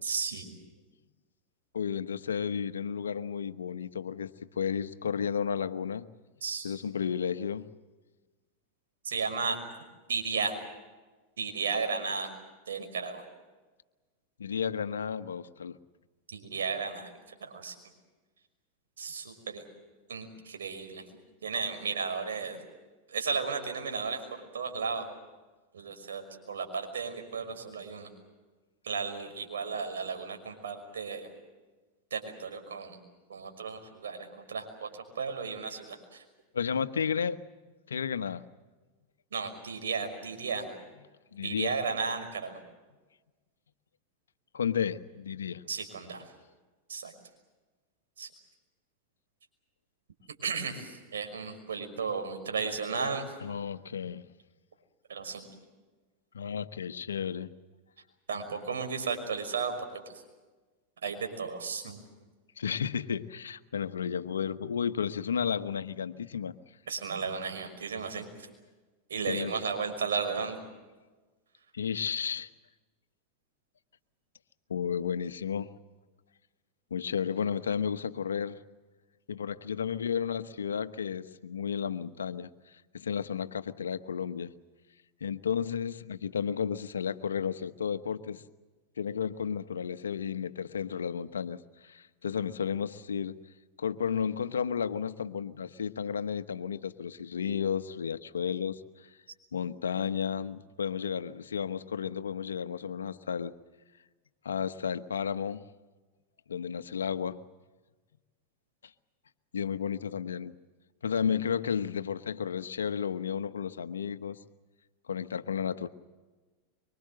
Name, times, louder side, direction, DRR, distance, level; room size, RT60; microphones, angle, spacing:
voice 1, 0.0-0.6 6.4-6.7 9.0-9.6 10.1-10.6 11.4-12.3 12.7-13.3 16.3-17.8 19.0-19.7 20.1-21.0 21.4-22.6 23.1-25.1 25.7-28.1 28.8-31.3 32.1-33.0 33.3-36.2 39.3-40.7 41.4-42.6 45.7-46.2 46.9-47.1 48.2-48.3 50.4-53.3 55.1-55.5 58.3-59.7 61.0-62.0 66.9-68.3 69.1-70.6, right 5 dB, 85° right, 4 dB, 5.7 m, -34 dB
voice 2, 1.7-6.1 6.6-7.7 14.4-15.8 36.5-37.4 37.9-38.4 41.3-41.7 44.5-45.6 53.4-54.2 56.3-57.5 62.6-66.6 69.3-69.5 71.7-72.5 74.7-75.7 76.9-78.6 79.3-82.5 82.9-84.5 85.2-88.4 89.0-93.3 93.8-98.8 99.5-103.5 104.4-105.6 106.5-107.4 109.5-110.5 111.0-114.4 115.1-115.9, left 7 dB, 90° left, 12 dB, 1.2 m, -32 dB
25.0 x 24.5 x 7.8 m, 1.3 s
hypercardioid pair, 100°, 0 cm